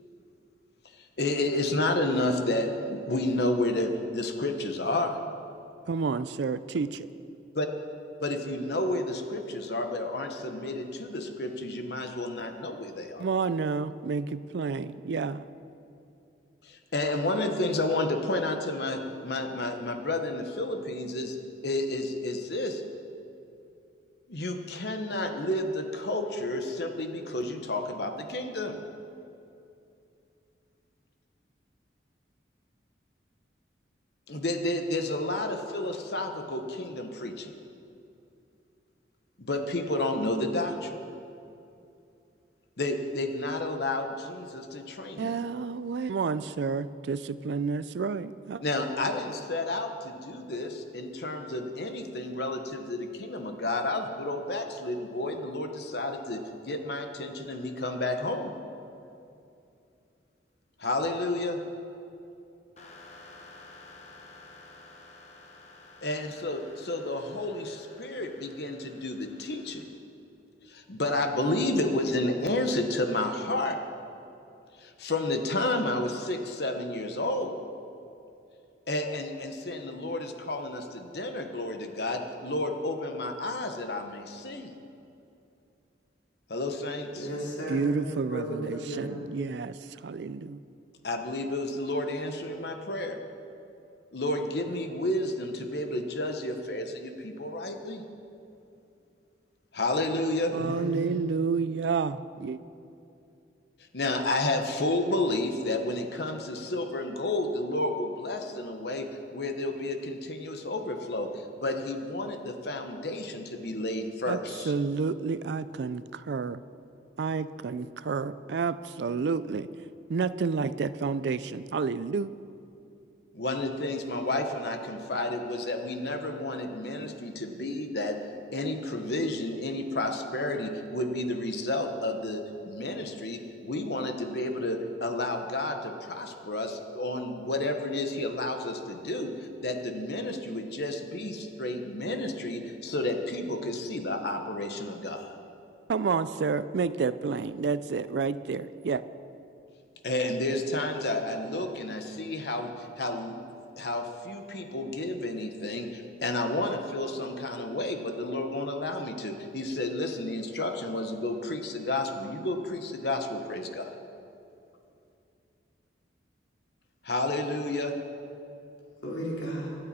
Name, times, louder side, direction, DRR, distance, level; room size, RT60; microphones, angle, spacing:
voice 1, 1.0-5.2 7.5-7.7 8.2-13.2 16.6-21.4 21.6-22.8 24.3-28.8 34.3-37.6 39.4-41.0 42.8-45.3 48.6-58.5 60.8-61.6 66.0-69.9 70.7-73.8 74.8-77.5 78.9-84.7 86.5-87.3 91.0-93.2 94.1-98.0 99.7-100.5 103.9-109.1 109.3-114.7 123.3-128.2 128.5-139.3 139.6-145.3 150.0-153.4 153.8-163.9 167.0-167.9, left 2 dB, 60° left, 6 dB, 1.1 m, -31 dB
voice 2, 5.9-7.1 13.2-15.4 45.2-48.6 87.7-90.6 100.5-102.6 114.3-116.6 117.2-119.7 120.1-122.3 145.9-149.0, right 5 dB, 70° right, 15 dB, 0.4 m, -30 dB
sound 1, 62.8-69.8, left 2 dB, 40° left, 1.2 m, -52 dB
voice 3, 87.1-89.1 100.5-101.1 169.0-169.8, equal, 90° left, -4 dB, 3.5 m, -34 dB
24.0 x 8.9 x 4.2 m, 2.6 s
head